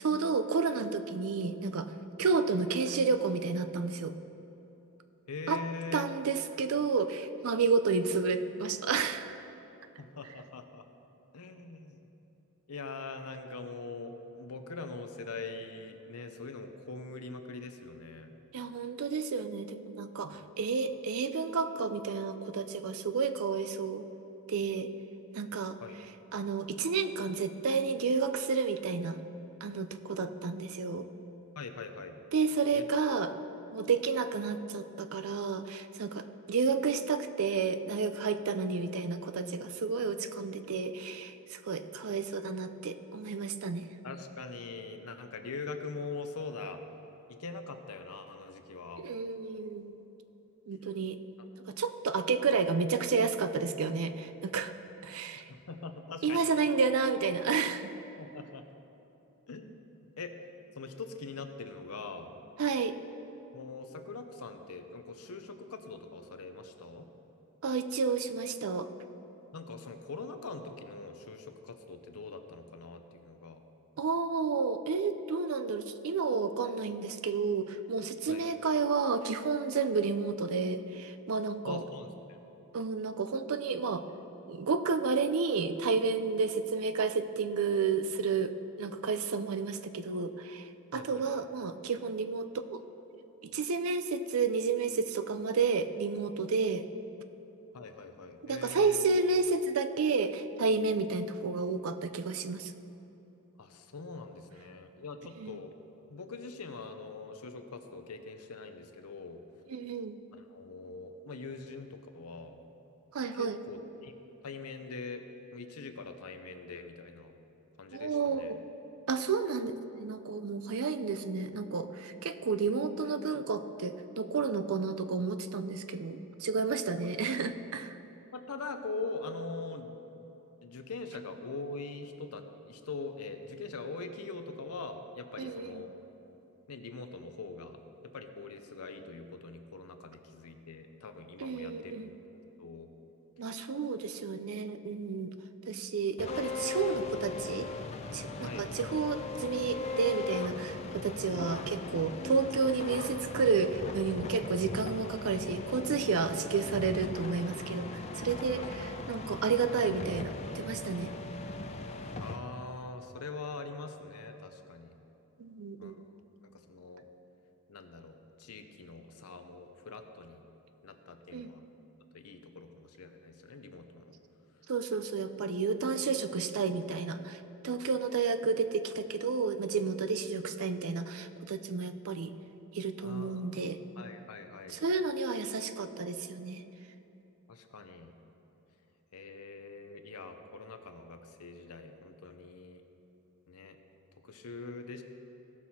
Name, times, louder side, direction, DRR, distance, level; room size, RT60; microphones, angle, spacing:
voice 1, 0.0-1.9 2.2-4.1 5.5-5.6 5.9-9.3 18.5-24.0 24.5-24.9 25.3-25.8 26.3-29.2 29.6-31.1 32.3-33.3 33.7-43.9 49.0-50.0 50.7-51.2 51.8-54.7 55.0-55.4 56.2-57.9 62.6-63.0 67.6-68.9 74.0-81.8 82.7-84.0 84.5-88.5 88.8-90.6 90.9-92.8 93.4-96.8 98.4-102.7 105.4-105.6 109.7-110.2 113.1-113.6 117.9-118.6 119.1-128.0 135.4-135.8 141.4-142.1 143.4-145.3 145.7-147.7 148.1-161.1 165.4-165.9 171.3-171.5 174.7-177.4 177.6-182.3 182.7-183.8 184.7-186.6, right 5 dB, 75° right, 11 dB, 0.5 m, -31 dB
voice 2, 5.3-6.0 10.0-10.9 11.3-12.0 12.7-18.3 25.8-26.0 31.6-32.2 32.7-32.8 44.0-46.8 47.3-49.1 51.4-51.5 55.3-56.5 58.2-58.6 59.5-59.8 60.2-60.3 60.8-62.3 63.5-67.1 69.5-73.6 78.3-78.5 81.6-82.4 90.9-91.5 97.7-99.0 103.6-105.7 106.1-109.4 110.3-112.6 113.4-114.1 114.4-115.2 115.5-117.4 117.8-118.5 128.3-130.2 130.6-135.9 136.7-137.8 138.0-142.1 142.6-142.9 148.4-148.7 158.6-158.7 162.2-165.0 165.8-166.0 166.4-167.1 167.7-170.4 170.8-171.6 172.1-174.1 183.0-183.6 184.0-184.8 187.5-188.1 189.1-192.8 193.5-193.8 194.2-195.0, left 3 dB, 85° left, 7 dB, 0.7 m, -43 dB
sound 1, 146.2-162.4, left 3 dB, 30° left, 0.4 m, -39 dB
16.5 x 6.1 x 4.2 m, 3.0 s
head